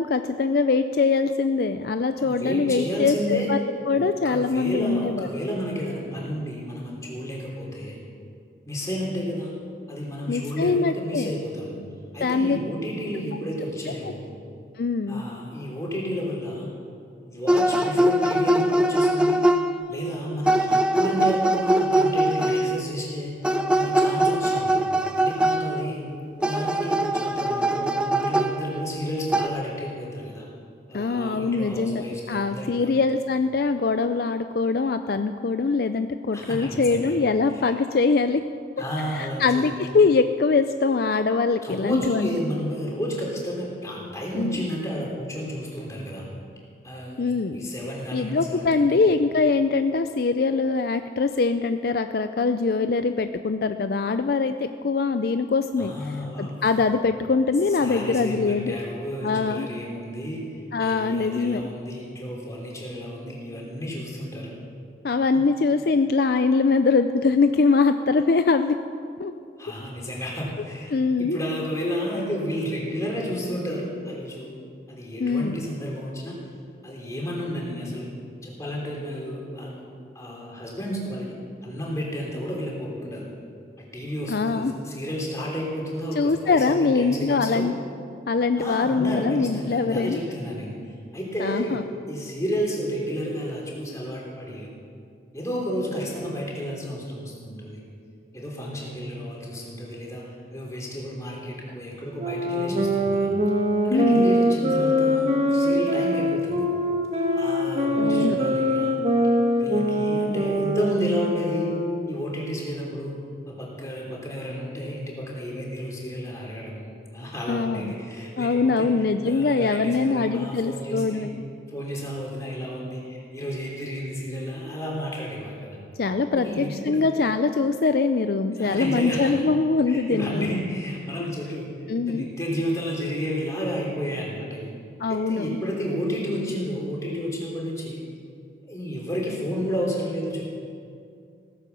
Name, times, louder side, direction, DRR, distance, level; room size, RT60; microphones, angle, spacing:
voice 1, 0.0-5.3 10.3-11.3 12.2-12.6 14.0-14.1 14.8-15.2 30.9-38.4 39.1-42.3 44.3-44.7 47.2-47.6 48.1-55.9 56.4-58.8 59.2-59.7 60.7-61.7 65.0-68.8 69.2-69.3 70.9-71.4 75.2-75.6 84.3-84.7 86.1-87.7 88.3-90.2 91.4-91.8 103.9-104.3 108.0-108.4 117.5-117.9 118.4-121.3 126.0-130.5 131.9-132.3 135.0-135.6, left 4 dB, 55° left, 9 dB, 0.4 m, -23 dB
voice 2, 2.2-3.5 3.9-8.0 8.6-9.5 9.9-11.8 12.1-14.3 15.1-16.7 17.2-19.4 19.9-23.3 23.7-24.8 25.2-26.0 26.4-30.5 30.9-32.9 36.3-37.1 38.8-39.7 41.6-46.2 46.8-49.1 55.8-56.9 57.7-64.6 65.3-65.4 69.6-74.5 74.9-76.4 76.8-78.1 78.4-79.8 80.1-81.3 81.6-83.3 83.8-87.7 88.6-94.7 95.3-97.8 98.3-103.3 103.8-106.7 107.4-109.0 109.6-111.7 112.1-113.1 113.5-118.9 119.2-121.3 121.7-125.8 126.4-127.0 128.6-129.5 129.9-134.7 135.1-138.0 138.6-140.4, equal, 15° left, -3 dB, 3.2 m, -31 dB
sound 1, 17.5-19.9 20.4-22.8 23.4-25.9 26.4-28.9 29.3-29.5, right 1 dB, 5° right, 0.5 m, -22 dB
Sax Alto - F minor, 102.2-112.2, equal, 35° right, 1.4 m, -23 dB
17.0 x 10.0 x 6.9 m, 2.4 s
head